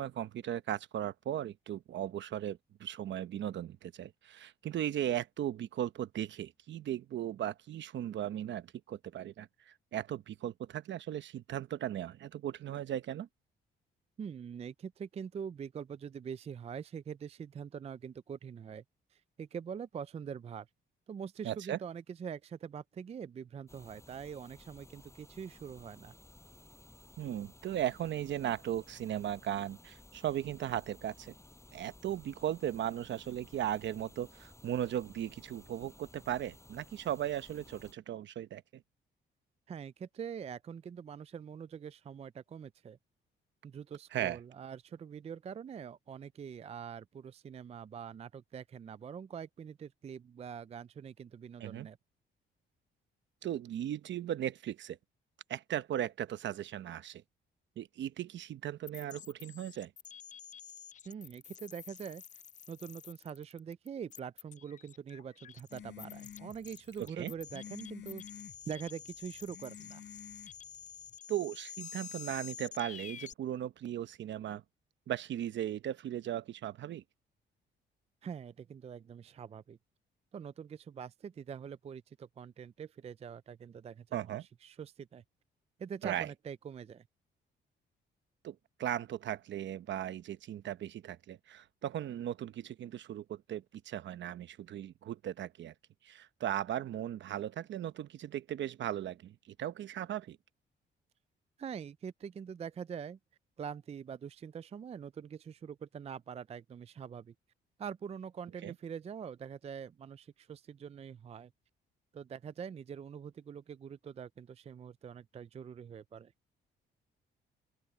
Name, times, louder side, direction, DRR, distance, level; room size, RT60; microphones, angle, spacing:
voice 1, 0.0-13.3 21.4-21.8 27.2-31.3 31.7-38.8 44.1-44.4 51.6-51.9 53.4-55.0 55.5-57.2 57.8-59.9 67.2-67.3 71.3-74.6 75.1-77.0 84.1-84.4 86.0-86.3 88.4-95.7 96.0-100.4 108.6-108.7, right 11 dB, 65° right, 1.0 m, -37 dB
voice 2, 14.2-18.8 19.1-20.7 21.1-26.1 39.7-43.0 43.6-52.0 61.1-62.2 62.7-70.1 78.2-79.8 80.3-85.2 85.8-87.0 101.6-103.2 103.6-107.3 107.8-111.5 112.1-116.3, right 7 dB, 30° right, 0.4 m, -44 dB
sound 1, 23.7-37.9, left 2 dB, 15° left, 6.0 m, -57 dB
sound 2, 58.9-73.3, left 8 dB, 40° left, 0.5 m, -49 dB
sound 3, 65.7-71.2, left 9 dB, 60° left, 5.1 m, -51 dB
open air
cardioid pair, 90°, 20 cm